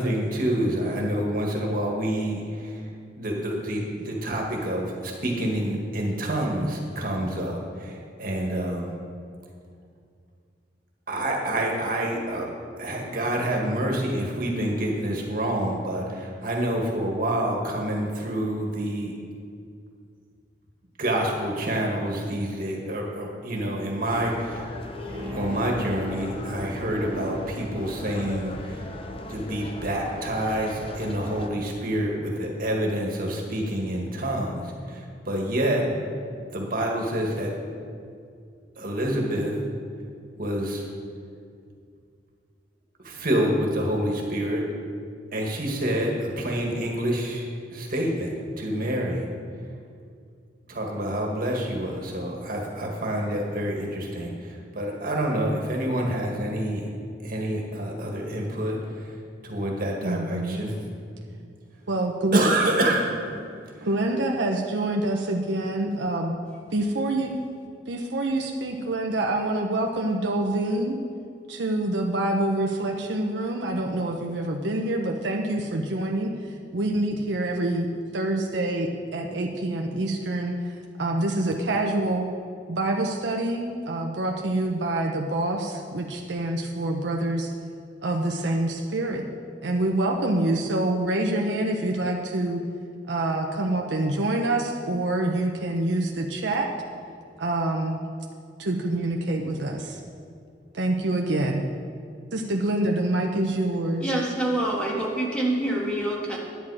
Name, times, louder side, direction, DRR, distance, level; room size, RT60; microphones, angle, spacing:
voice 1, 0.0-2.9 3.2-8.9 11.1-12.5 12.8-19.1 21.0-24.7 25.3-28.9 29.3-35.8 36.4-37.6 38.8-39.5 40.4-40.9 43.0-44.6 45.3-49.2 50.7-56.9 57.2-59.2 59.4-60.7 62.3-63.2, right 1 dB, 55° right, 0 dB, 1.7 m, -27 dB
sound 1, 24.0-31.5, left 1 dB, 30° left, 0.7 m, -38 dB
Bowed string instrument, 25.1-29.7 30.1-30.2, equal, 35° right, 1.1 m, -39 dB
voice 2, 60.0-60.6 61.9-62.4 63.8-66.4 66.7-67.3 67.9-71.0 71.5-77.9 78.1-82.3 82.7-87.5 88.0-89.2 89.6-92.6 93.0-96.7 97.4-98.0 98.6-100.0 100.7-101.6 102.3-104.1, right 1 dB, 90° right, 1 dB, 0.8 m, -26 dB
voice 3, 104.0-106.4, right 1 dB, 5° left, -4 dB, 1.9 m, -26 dB
11.0 x 9.2 x 4.8 m, 2.3 s
head